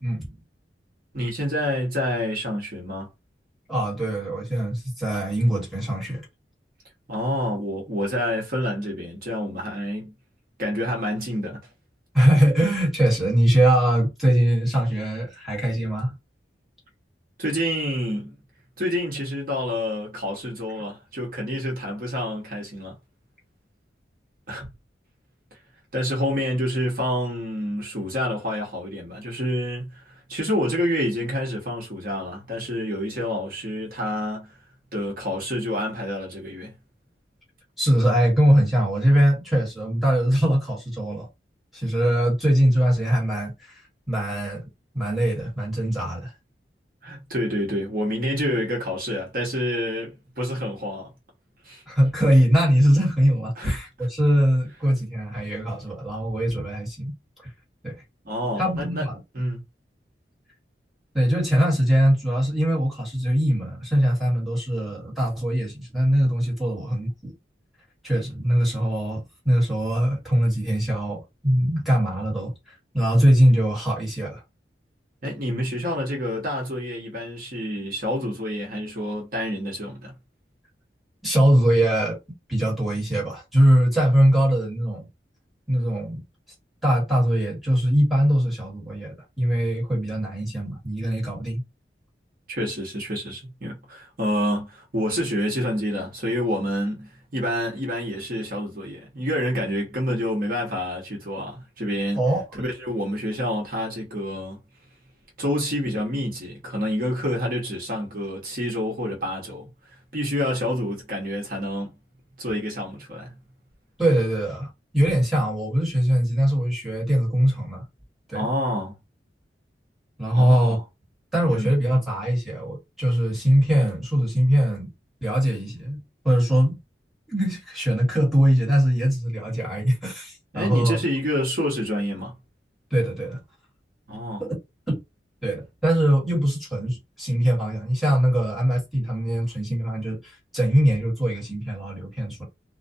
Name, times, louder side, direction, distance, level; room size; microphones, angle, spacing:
voice 1, 1.1-3.1 7.1-10.1 10.6-11.6 17.4-18.4 18.8-22.9 24.5-24.7 25.5-25.6 25.9-34.6 34.9-36.7 47.0-51.1 51.6-51.8 53.6-53.7 54.0-54.1 58.2-59.1 59.3-59.6 75.2-80.1 92.5-102.2 102.5-104.6 105.4-109.7 110.1-111.9 112.4-113.3 118.3-118.9 120.3-120.8 121.5-121.7 130.5-132.3 134.1-134.5, equal, 50° right, 1.0 m, -28 dB
voice 2, 3.7-6.2 12.1-16.1 37.8-41.3 41.7-43.8 44.1-44.6 44.9-46.3 51.9-57.1 57.8-58.0 58.6-59.2 61.1-67.3 68.0-74.4 81.2-82.2 82.5-85.1 85.7-86.2 86.8-91.6 102.1-102.4 114.0-117.8 118.3-118.5 120.2-120.8 121.3-124.9 125.2-126.8 127.3-131.0 132.9-133.4 134.4-134.5 134.9-135.0 135.4-142.4, equal, ahead, 1.3 m, -22 dB
2.3 x 2.2 x 2.6 m
head